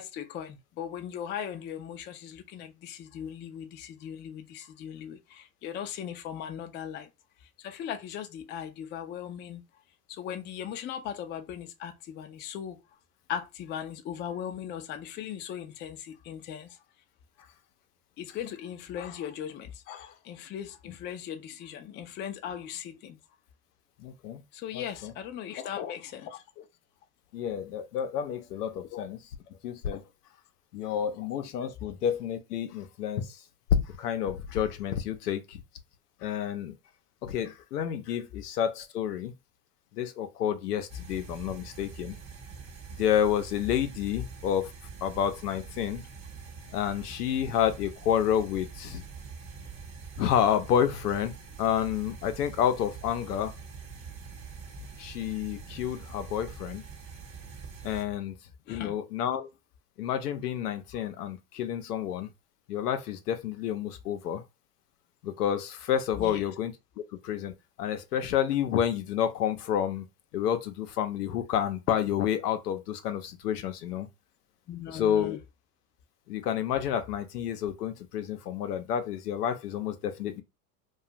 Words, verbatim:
to a coin. But when you're high on your emotions, it's looking like this is the only way, this is the only way, this is the only way. You're not seeing it from another light. So I feel like it's just the eye, the overwhelming. So when the emotional part of our brain is active and is so active and is overwhelming us and the feeling is so intense intense, it's going to influence your judgment, influence influence your decision, influence how you see things. Okay, So that's yes, true. I don't know if that makes sense. Yeah, that, that, that makes a lot of sense. Like you said, your emotions will definitely influence the kind of judgment you take. And okay, let me give a sad story. This occurred yesterday, if I'm not mistaken. There was a lady of about nineteen, and she had a quarrel with her boyfriend. And I think out of anger, she killed her boyfriend. And you know, now imagine being nineteen and killing someone. Your life is definitely almost over, because first of all you're Yes. going to go to prison, and especially when you do not come from a well-to-do family who can buy your way out of those kind of situations, you know. So Mhm. you can imagine at nineteen years old going to prison for murder. That is, your life is almost definitely.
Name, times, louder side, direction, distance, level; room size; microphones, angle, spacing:
voice 1, 0.0-7.1 7.4-9.6 10.1-12.8 13.3-16.8 18.2-23.2 24.5-26.7 28.9-29.0 31.2-31.3 58.7-59.0 66.2-66.4 74.7-75.4, left 9 dB, 25° left, 0.4 m, -38 dB
voice 2, 24.0-24.4 24.7-25.1 27.3-29.2 29.6-30.0 30.7-33.4 33.7-35.6 36.2-36.8 37.2-39.3 39.9-42.2 43.0-44.7 45.0-46.0 46.7-49.0 50.2-53.5 55.0-56.8 57.8-58.4 58.7-59.5 60.0-62.3 62.7-64.4 65.2-66.7 67.2-70.1 70.3-74.1 74.9-75.4 76.3-80.4, left 9 dB, 85° left, 0.7 m, -29 dB
sound 1, 40.9-58.0, right 5 dB, 35° right, 1.0 m, -45 dB
2.4 x 2.3 x 2.8 m
hypercardioid pair, 95°, 45 cm